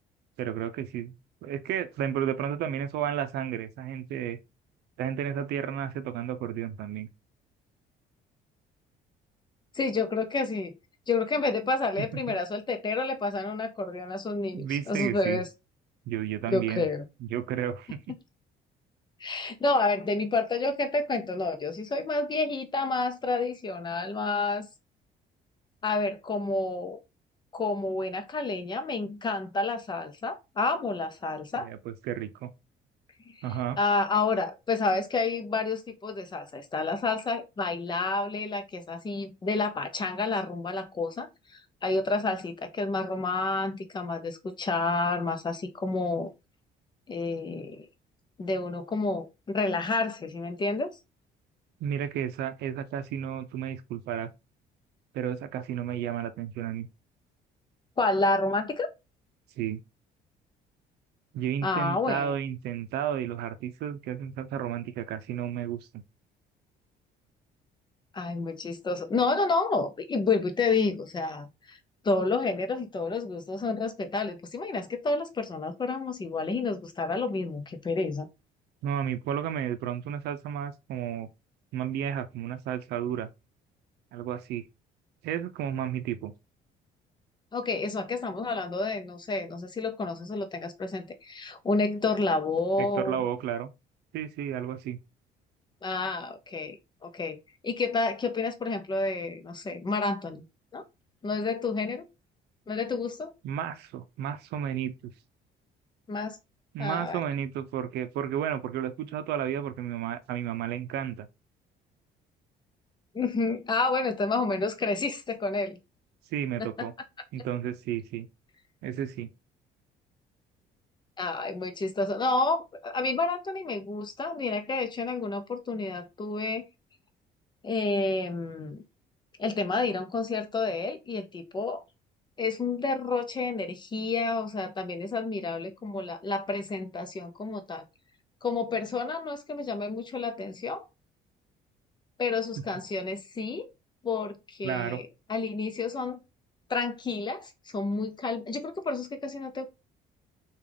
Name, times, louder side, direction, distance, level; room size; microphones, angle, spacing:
voice 1, 0.4-4.4 5.0-7.1 12.0-12.4 14.5-15.4 16.1-16.8 17.2-18.1 31.6-32.5 33.4-33.8 51.8-54.3 55.1-56.9 59.6-59.8 61.3-65.8 78.8-81.3 81.7-83.3 84.1-84.6 85.2-86.3 92.8-93.7 94.1-95.0 103.4-104.9 106.7-111.3 116.3-116.9 117.3-118.3 118.8-119.3 144.6-145.0, right 9 dB, 75° right, 0.5 m, -32 dB
voice 2, 9.7-10.7 11.1-15.5 16.5-17.0 19.2-24.7 25.8-27.0 27.5-31.7 33.3-41.3 41.5-46.3 47.1-47.9 48.4-50.9 58.0-58.9 61.6-62.3 68.1-71.8 72.0-78.3 87.5-93.2 95.8-96.8 97.0-97.4 97.6-100.4 100.7-100.8 101.2-102.0 102.7-103.3 106.1-106.4 106.8-107.2 113.1-115.8 116.8-116.9 121.2-126.6 127.6-128.8 129.4-131.8 132.4-137.8 138.4-140.8 142.2-143.7 144.0-146.2 146.7-149.7, left 3 dB, 25° left, 0.7 m, -29 dB
3.5 x 2.4 x 3.3 m
cardioid pair, 110°, 17 cm